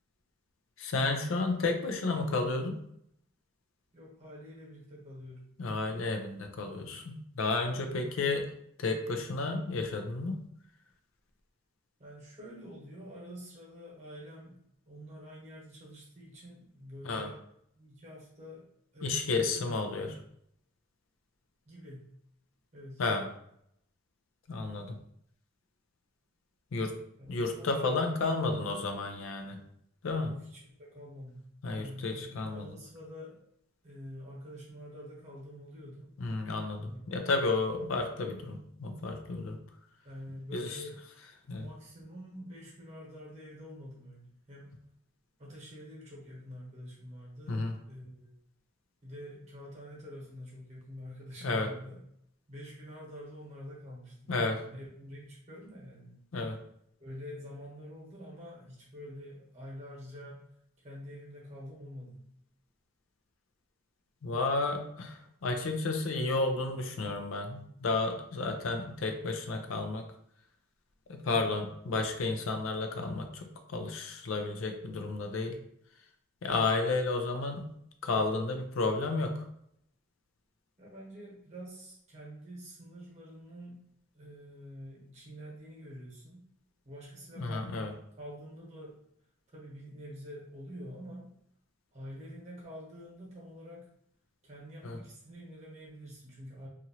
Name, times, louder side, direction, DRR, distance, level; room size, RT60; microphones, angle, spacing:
voice 1, 0.8-2.8 5.6-8.4 8.8-10.4 17.0-17.3 19.0-20.1 23.0-23.3 24.5-25.0 26.7-26.9 27.3-29.6 30.0-30.4 31.6-32.7 36.2-39.6 40.5-40.8 41.5-41.7 47.5-47.7 51.4-51.7 54.3-54.6 56.3-56.6 64.2-70.0 71.1-75.6 76.4-77.7 78.0-79.4 87.4-87.9 94.8-95.0, left 3 dB, 75° left, 4 dB, 0.4 m, -32 dB
voice 2, 3.9-5.5 12.0-17.4 17.7-18.7 18.9-20.2 21.7-22.1 22.7-23.0 27.2-28.2 30.2-33.3 33.8-36.1 36.8-37.0 40.0-41.0 41.6-44.7 45.4-48.4 49.0-52.0 52.5-56.2 57.0-60.4 60.8-62.2 80.8-83.8 84.1-86.4 86.8-87.7 88.2-88.9 89.5-91.3 91.9-93.9 94.4-96.7, equal, 35° right, -4 dB, 1.0 m, -47 dB
2.9 x 2.5 x 2.8 m, 0.72 s
head